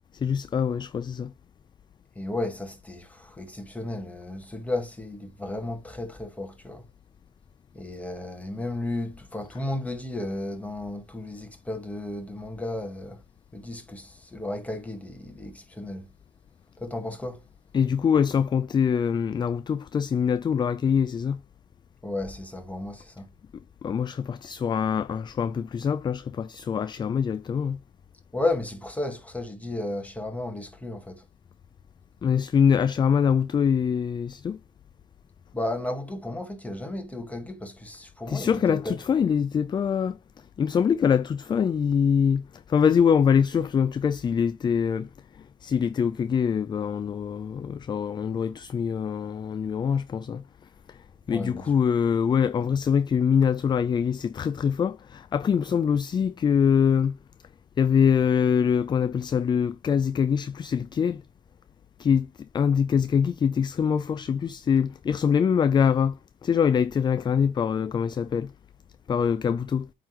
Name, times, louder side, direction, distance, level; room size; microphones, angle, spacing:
voice 1, 0.1-1.3 17.7-21.4 23.8-27.8 32.2-34.6 38.3-40.2 40.6-45.1 45.6-50.4 50.9-51.0 51.3-57.2 57.8-61.2 62.0-68.5 69.1-69.9, left 7 dB, 25° left, 0.3 m, -24 dB
voice 2, 2.2-6.8 7.7-13.2 13.5-16.1 16.8-17.4 22.0-23.3 28.3-31.2 35.5-39.0 51.3-51.7, left 2 dB, 10° left, 1.8 m, -33 dB
8.8 x 3.8 x 3.1 m
cardioid pair, 110°, 17 cm